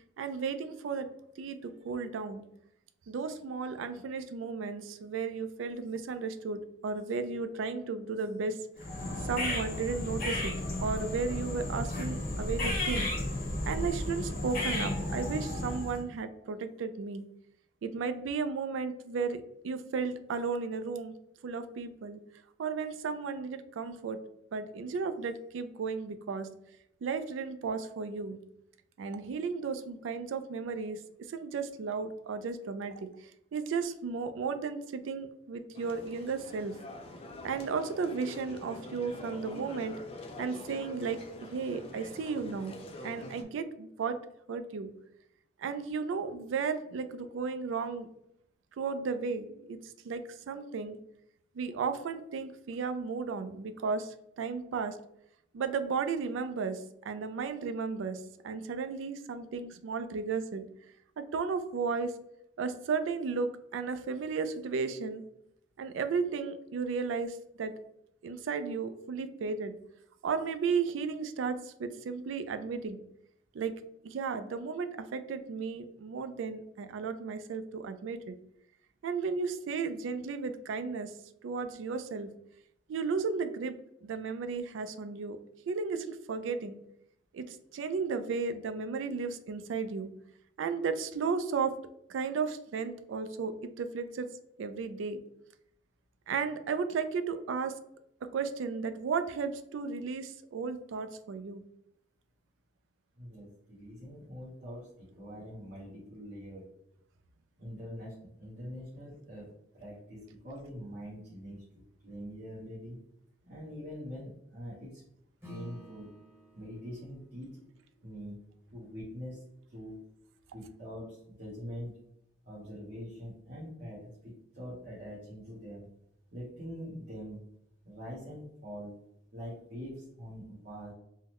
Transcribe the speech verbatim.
and waiting for the tea to cool down. Those small unfinished moments where you felt misunderstood or where you were trying to do the best, someone didn't notice it, or where you were asking a very thing and I shouldn't spoken up. I wish someone had protected me. It might be a moment where you felt alone in a room full of people, or when someone needed comfort, but instead of that, keep going because life didn't pause for you. And healing those kinds of memories isn't just loud or just dramatic, it's just more, more than sitting with your younger self. And also the vision of you from the moment and saying, like, hey, I see you now, and I get what hurt you and you know where like going wrong throughout the way. It's like something we often think we have moved on because time passed, but the body remembers and the mind remembers, and suddenly something small triggers it, a tone of voice, a certain look, and a familiar situation, and everything you realize that inside you fully faded. Or maybe healing starts with simply admitting, like, yeah, the moment affected me more than I allowed myself to admit it. And when you say gently with kindness towards yourself, you loosen the grip the memory has on you. Healing isn't forgetting, it's changing the way the memory lives inside you. And that slow, soft kind of strength also, it reflects it every day. And I would like you to ask a question that what helps to release old thoughts for you? Yes, releasing old thoughts require multiple layered international international uh, practice because the mind chillings to familiarity, and even when uh, it's painful, meditation teach me to witness through with thoughts, judgment, observation, and patterns without attaching to them, letting them rise and fall like waves on water.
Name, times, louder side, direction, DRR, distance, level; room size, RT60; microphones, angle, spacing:
voice 1, 0.2-1.1 1.4-2.4 3.1-8.6 9.3-10.6 10.8-13.1 13.6-17.2 17.8-21.2 21.4-22.2 22.6-24.2 24.5-26.5 27.0-28.4 29.0-31.0 31.3-36.8 37.4-40.0 40.4-42.8 43.0-44.2 44.5-44.9 45.6-48.1 48.8-51.0 51.5-55.0 55.5-60.7 61.2-62.1 62.6-65.2 65.8-67.7 68.2-69.7 70.2-73.0 73.5-73.7 74.0-78.4 79.0-81.1 81.4-82.3 82.9-83.8 84.0-85.4 85.7-86.8 87.3-90.1 90.6-91.7 92.1-94.3 94.6-95.2 96.3-97.7 98.2-101.6, right 5 dB, 85° right, 10 dB, 0.3 m, -34 dB
sound 1, 8.8-16.0, left 1 dB, 50° left, 0.8 m, -33 dB
sound 2, 35.7-43.4, left 2 dB, 30° left, 0.3 m, -46 dB
voice 2, 103.2-106.7 107.6-109.5 109.7-113.0 113.4-115.0 115.5-116.1 116.5-117.6 118.0-118.4 118.7-119.4 119.7-120.0 120.5-121.9 122.4-125.9 126.3-127.4 127.8-128.9 129.3-130.9, equal, 55° right, -9 dB, 1.1 m, -44 dB
Acoustic guitar / Strum, 115.4-120.2, right 1 dB, 10° right, 0.9 m, -54 dB
3.8 x 2.1 x 2.9 m, 0.76 s
head